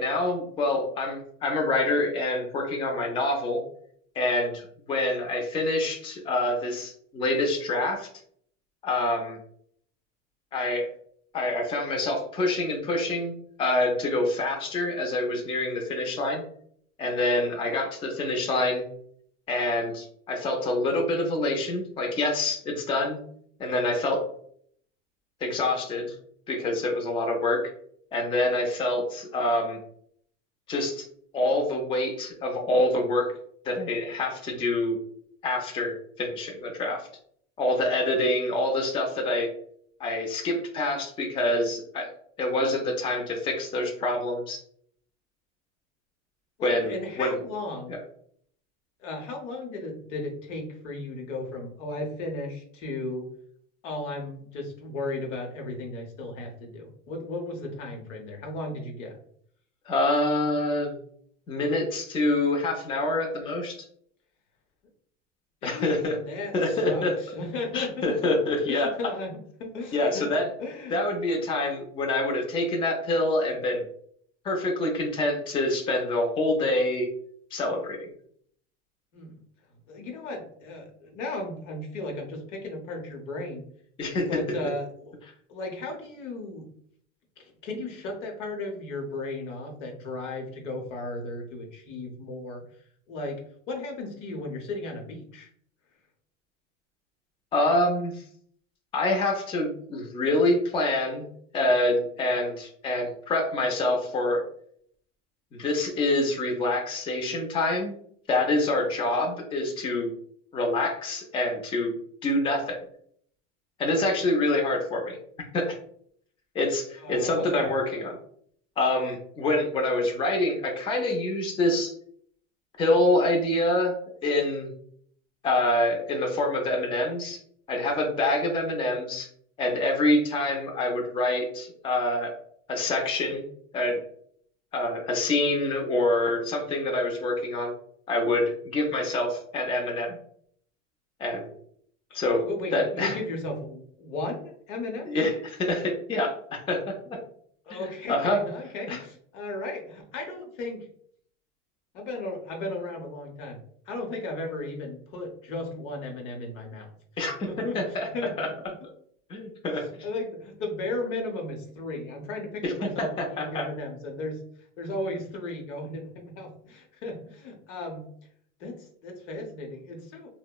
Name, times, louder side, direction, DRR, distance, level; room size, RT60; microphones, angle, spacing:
voice 1, 0.0-3.6 4.2-8.1 8.8-9.4 10.5-10.9 11.3-16.4 17.0-18.8 19.5-23.2 23.6-24.2 25.4-26.1 26.5-27.6 28.1-29.8 30.7-31.0 31.3-33.3 33.7-35.0 35.4-37.0 37.6-39.5 40.0-42.1 42.4-44.6 46.6-47.4 59.9-60.9 61.5-63.8 65.6-66.2 66.5-67.1 67.7-68.9 69.9-70.5 70.9-73.8 74.4-77.1 77.5-78.1 84.0-84.3 97.5-98.2 98.9-101.3 101.5-104.4 105.5-107.9 108.3-110.1 110.5-111.9 112.2-112.8 113.8-115.2 115.5-115.8 116.5-118.2 118.8-121.9 122.8-123.9 124.2-124.7 125.4-127.4 127.7-129.3 129.6-132.3 132.7-133.4 133.7-134.0 134.7-137.7 138.1-140.2 141.2-141.5 142.1-142.4 142.7-143.2 145.0-146.8 147.1-147.2 147.7-147.8 148.1-148.4 148.9-149.0 157.2-157.3 157.7-158.1 158.4-158.5 159.3-159.8 162.6-162.7 163.2-163.7, left 2 dB, 15° left, 1 dB, 0.4 m, -26 dB
voice 2, 46.6-48.0 49.0-53.3 53.8-59.2 65.6-68.4 68.7-69.3 69.6-70.3 70.6-71.0 79.1-79.4 79.9-83.6 84.1-85.2 85.5-86.7 87.4-92.6 93.1-95.5 117.0-117.7 142.1-145.1 147.7-150.9 151.9-153.6 153.9-156.9 157.4-158.3 159.9-164.4 164.8-168.1 168.6-170.3, left 2 dB, 80° left, 2 dB, 0.8 m, -35 dB
2.7 x 2.0 x 2.2 m, 0.63 s
supercardioid pair, 115°, 36 cm